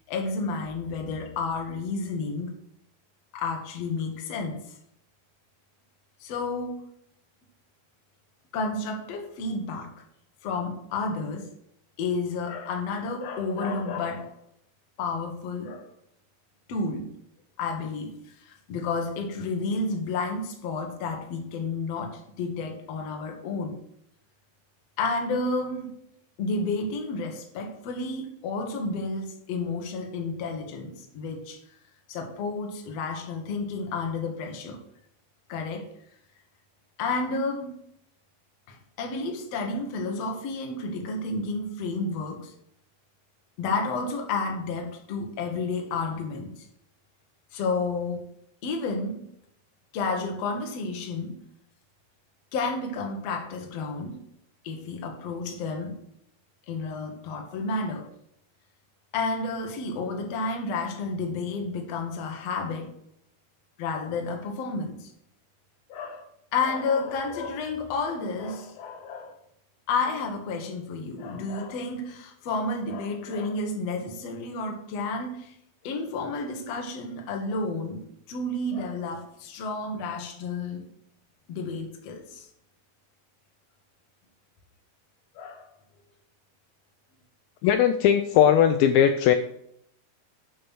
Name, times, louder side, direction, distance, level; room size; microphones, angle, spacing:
voice 1, 0.1-2.5 3.3-4.7 6.2-6.9 8.5-9.9 10.4-11.5 12.0-14.3 15.0-15.9 16.7-17.1 17.6-23.8 25.0-26.0 26.4-31.6 32.1-34.8 35.5-35.9 37.0-37.8 38.7-42.5 43.6-46.7 47.5-48.3 48.6-49.2 49.9-51.4 52.5-54.2 54.6-56.0 56.7-58.1 59.1-63.0 63.8-65.1 65.9-69.4 69.9-75.6 75.8-80.8 81.5-82.5 85.4-85.7, left 3 dB, 55° left, 1.9 m, -31 dB
voice 2, 87.6-89.3, left 9 dB, 80° left, 2.2 m, -19 dB
7.3 x 6.3 x 6.2 m
omnidirectional pair, 4.4 m